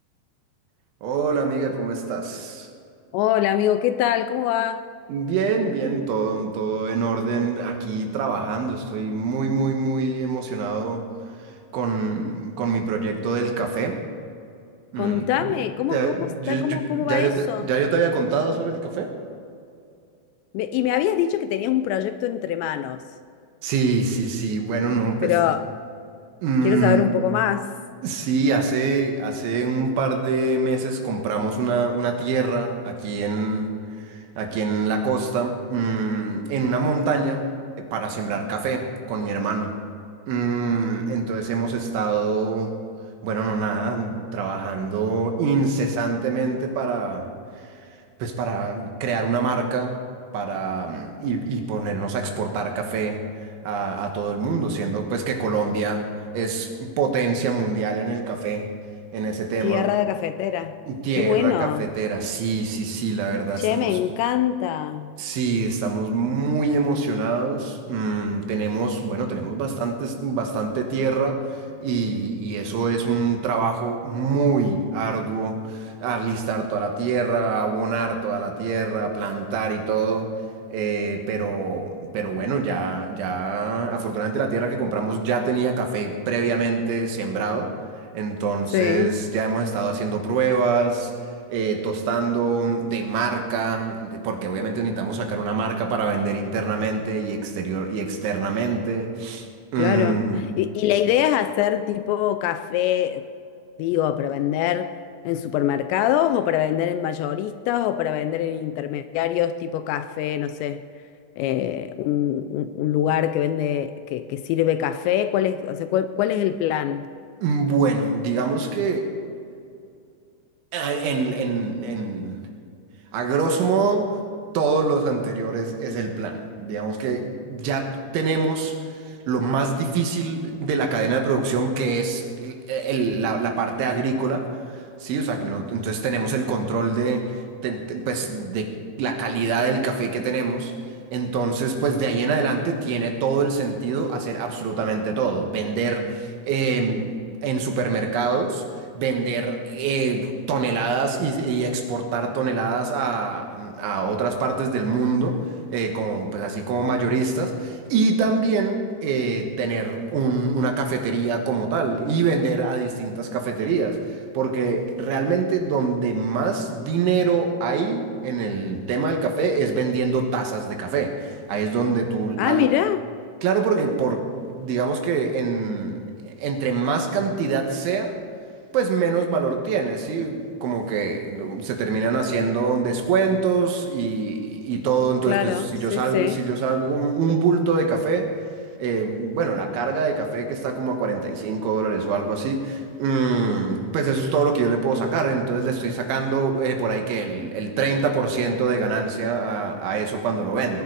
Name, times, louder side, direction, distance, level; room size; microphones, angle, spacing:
voice 1, 1.0-2.7 5.1-11.1 11.7-14.0 14.9-15.6 15.9-19.1 23.6-25.3 26.4-27.0 28.0-33.7 34.0-37.4 37.9-39.7 40.3-42.7 43.2-47.3 48.2-50.0 50.3-53.2 53.6-56.1 56.3-58.7 59.1-59.9 60.9-64.0 65.2-80.3 80.7-87.7 88.1-91.1 91.5-99.5 99.7-100.4 117.4-119.1 120.7-122.4 123.1-124.2 124.6-128.7 129.1-134.5 134.7-140.7 141.1-147.1 147.4-148.7 149.0-155.4 155.7-172.7 173.4-178.1 178.7-188.3 188.8-200.8, right 4 dB, 80° right, 3.8 m, -25 dB
voice 2, 3.1-4.8 15.0-16.1 16.5-17.7 20.5-23.0 25.2-25.7 26.6-27.7 59.6-60.8 61.2-61.9 63.6-65.2 88.7-89.2 99.8-100.2 100.6-103.3 103.8-105.0 105.2-110.8 111.4-117.1 172.4-173.0 185.3-186.4, left 11 dB, 85° left, 2.7 m, -23 dB
19.0 x 11.0 x 4.8 m
omnidirectional pair, 5.3 m